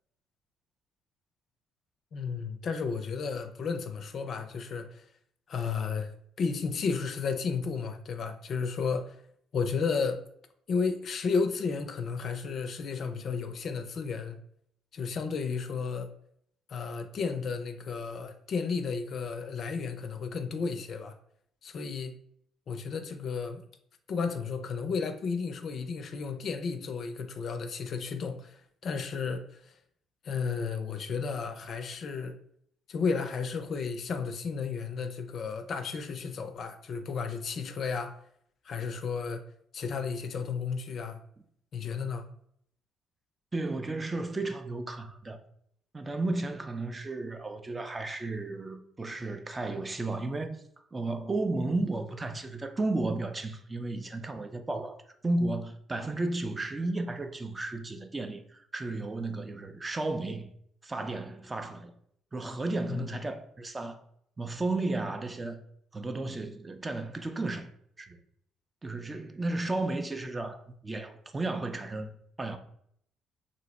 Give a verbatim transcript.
嗯，但是我觉得不论怎么说吧，就是呃，毕竟技术是在进步嘛，对吧？就是说，我觉得，因为石油资源可能还是世界上比较有限的资源，就是相对于说，呃，电的那个电力的一个来源可能会更多一些吧。所以，我觉得这个不管怎么说，可能未来不一定说一定是用电力作为一个主要的汽车驱动。但是，呃，我觉得还是就未来还是会向着新能源的这个大趋势去走吧。就是不管是汽车呀，还是说其他的一些交通工具啊，你觉得呢？对，我觉得是非常有可能的。那但目前可能是，呃我觉得还是不是太有希望，因为呃，欧盟我不太清楚，在中国我比较清楚，因为以前看过一些报告，就是中国百分之九十一还是九十几的电力是由那个就是烧煤发电发出来的，就是核电可能才占百分之三，什么风力啊这些很多东西呃占的就更少，是就是这那是烧煤，其实是也同样会产生二氧。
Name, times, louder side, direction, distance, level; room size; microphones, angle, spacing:
voice 1, 2.1-5.1 5.5-6.1 6.4-9.2 9.5-10.2 10.7-14.4 14.9-16.1 16.7-21.1 21.6-22.2 22.7-23.6 24.1-29.7 30.2-32.4 32.9-38.1 38.6-39.4 39.7-41.2 41.7-42.2 62.9-63.1, left 5 dB, 60° left, 0.4 m, -33 dB
voice 2, 43.5-45.4 45.9-50.6 50.9-60.5 60.8-61.9 62.3-64.0 64.4-65.6 65.9-67.7 68.0-68.2 68.8-72.6, right 2 dB, 25° right, 0.4 m, -33 dB
2.6 x 2.0 x 3.9 m
supercardioid pair, 65°, 0 cm